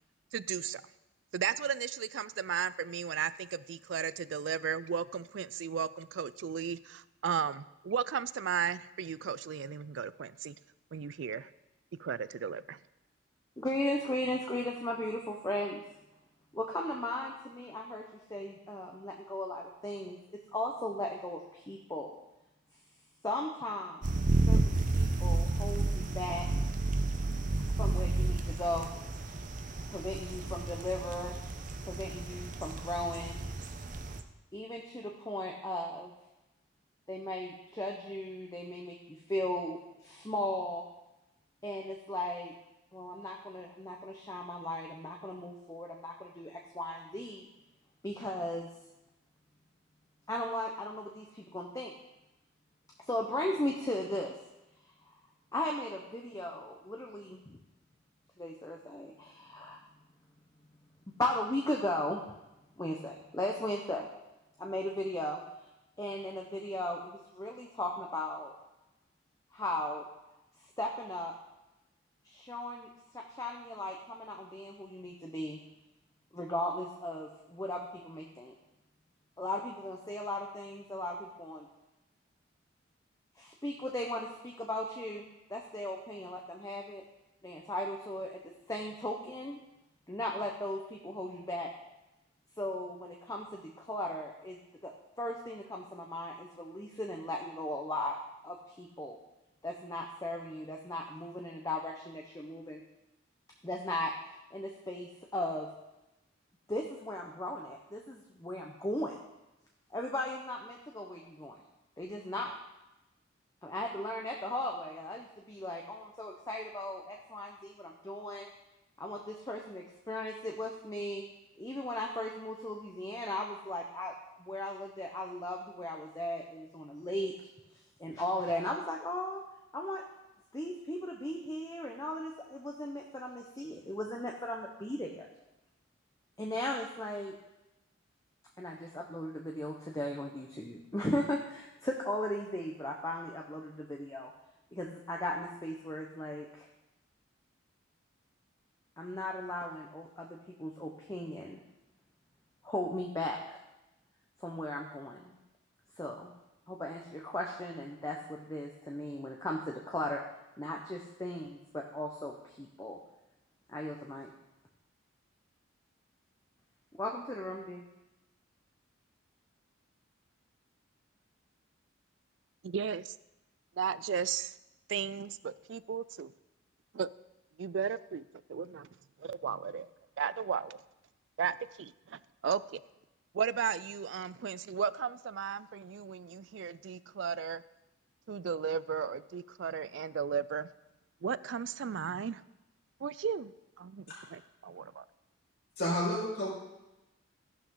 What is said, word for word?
to do so. So that's what initially comes to mind for me when I think of Declutter to Deliver. Welcome, Quincy. Welcome, Coach Lee. Um, what comes to mind for you, Coach Lee? And then we can go to Quincy when you hear Declutter to Deliver. Greetings, greetings, greetings, my beautiful friends. What come to mind to me, I heard you say um, letting go of a lot of things. It's also letting go of people. Sometimes certain people hold you back from where you need to go, preventing you from delivering, preventing you from growing, even to the point of they may judge you, they may make you feel small, and it's like, well, I'm not gonna, I'm not gonna shine my light. I'm not gonna move forward. I'm not gonna do X, Y, and Z because I don't want, I don't know what these people are gonna think. So it brings me to this. I had made a video, literally today's Thursday, about a week ago, Wednesday, last Wednesday. I made a video, and in the video, it was really talking about how stepping up, showing, shining your light, coming out and being who you need to be, regardless of what other people may think. A lot of people are going to say a lot of things. A lot of people are going to speak what they want to speak about you. That's their opinion. Let them have it. They're entitled to it. At the same token, do not let those people hold you back. So when it comes to declutter, it's the first thing that comes to my mind is releasing and letting go a lot of people that's not serving you, that's not moving in the direction that you're moving, that's not in the space of, this is where I'm growing at, this is where I'm going. Everybody is not meant to go where you're going. They just not. I had to learn that the hard way. I used to be like, oh, I'm so excited about X, Y, and Z, what I'm doing. I want this person to experience it with me. Even when I first moved to Louisiana, I was like, I, where I lived at, I loved where I was at. It was on a lake and all of that. And I was like, oh, I want these people to be here and all of this. It wasn't meant for them to see it. It wasn't meant for them to be there. And now it's like, and I just uploaded the video today on YouTube. Took all of these days, but I finally uploaded the video because I got in a space where it's like, I'm not allowing other people's opinion hold me back from where I'm going. So I hope I answered your question, and that's what it is to me when it comes to declutter, not just things, but also people. I yield the mic. Welcome to the room, D. Yes, not just things, but people too. Look, you better preach it with my wallet there. Got the wallet. Got the key. Okay. What about you, um, Quincy? What comes to mind for you when you hear declutter to deliver or declutter and deliver? What comes to mind for you? I'm going to drink my water bottle. So hello, Coach.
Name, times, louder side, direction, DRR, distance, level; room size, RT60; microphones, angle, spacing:
voice 1, 0.3-0.8 1.3-10.5 10.9-11.5 12.0-12.8 172.6-173.1 173.8-174.5 174.9-176.3 176.9-177.1 177.6-178.2 178.5-178.9 179.2-179.9 180.2-180.8 181.4-182.8 183.3-187.6 188.3-190.7 191.2-192.4 193.0-193.5 193.8-194.1 194.3-195.0, right 7 dB, 70° right, 18 dB, 0.4 m, -35 dB
voice 2, 13.6-15.8 16.5-18.0 18.3-20.2 20.5-22.1 23.2-24.1 24.5-26.4 27.8-28.9 29.9-31.4 31.9-33.5 34.5-36.1 37.1-40.8 41.6-42.5 42.9-47.5 48.0-48.7 50.3-51.9 53.1-54.3 55.5-57.6 58.4-59.8 61.2-62.2 62.8-64.1 64.6-65.4 66.0-68.5 69.5-70.1 70.8-71.3 72.2-72.9 73.1-75.6 76.3-78.5 79.4-81.7 83.4-87.0 87.4-88.4 88.7-89.6 90.1-91.7 92.6-94.9 95.2-98.2 98.4-99.2 99.6-102.8 103.6-105.7 106.7-109.2 109.9-111.6 112.0-112.6 113.6-118.5 119.0-121.2 121.6-124.1 124.4-127.3 128.0-129.4 129.7-130.0 130.5-135.3 136.4-137.3 138.6-144.3 144.7-146.7 149.0-150.3 150.6-151.6 152.6-153.6 154.4-155.4 156.0-156.3 156.7-160.2 160.6-163.0 163.7-164.3 167.0-167.8, left 1 dB, 15° left, 0 dB, 0.9 m, -37 dB
sound 1, 24.0-34.2, right 2 dB, 45° right, 0.8 m, -31 dB
voice 3, 195.8-196.5, left 1 dB, 55° left, -5 dB, 5.5 m, -31 dB
14.5 x 11.5 x 3.8 m, 0.96 s
head